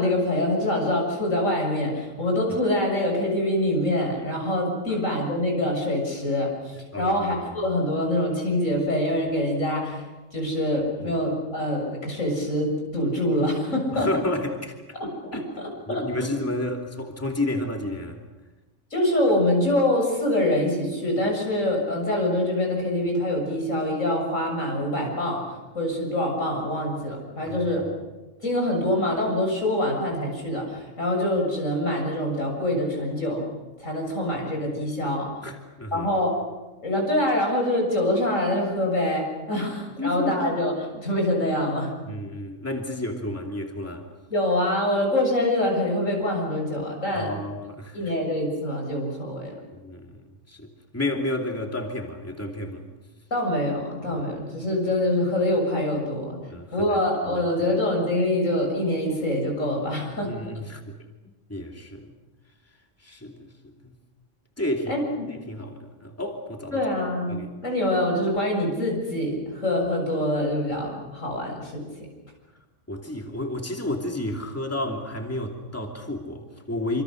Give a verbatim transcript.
那个朋友他至少知道吐在外面，我们都吐在那个 K T V 里面，然后地板的那个水池，然后还付了很多那种清洁费，因为给人家就是没有呃水池堵住了。你你们是怎么从从几点喝到几点？就是我们就四个人一起去，但是嗯，在伦敦这边的 K T V 它有低消，一定要花满五百磅或者是多少磅忘记了，反正就是金额很多嘛。但我们都吃过晚饭才去的，然后就只能买那种比较贵的纯酒，才能凑满这个低消。然后，然后对啊，然后就是酒都上来了就喝呗，然后大家就就变成那样了。嗯嗯，那你自己有吐吗？你也吐了？有啊，我过生日了肯定会被灌很多酒啊，但。一年也就一次嘛，就无所谓了。嗯，是没有没有那个断片嘛？有断片吗？倒没有，倒没有，只是真的是喝的又快又多。不过我我觉得这种经历就一年一次也就够了吧。嗯，也是，是的，是的，这也挺，这也挺好玩的。哦，我找到。对啊，那你有没有就是关于你自己喝喝多了就比较好玩的事情？我自己，我我其实我自己喝到还没有到吐过，我唯一。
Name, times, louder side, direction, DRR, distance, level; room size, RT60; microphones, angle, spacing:
voice 1, 0.0-10.0 10.3-14.1 15.0-16.3 18.9-25.4 25.7-27.9 28.4-33.4 33.8-35.3 35.9-36.4 36.8-40.7 41.0-41.9 44.3-47.3 47.9-49.5 53.3-56.4 56.7-60.3 64.9-65.3 66.7-71.9, left 1 dB, 90° left, 0 dB, 7.6 m, -25 dB
voice 2, 6.9-7.4 11.0-11.2 13.9-15.0 15.3-18.2 35.4-36.1 40.0-40.5 42.1-44.1 47.1-48.1 49.7-50.2 50.5-50.7 50.9-52.8 56.5-57.0 57.3-57.7 60.2-60.9 61.2-62.1 63.0-63.5 63.8-63.9 64.6-65.0 65.3-66.8 67.3-67.5 72.9-77.0, left 1 dB, 10° left, 2 dB, 2.8 m, -31 dB
27.0 x 26.5 x 6.5 m, 1.2 s
omnidirectional pair, 1.3 m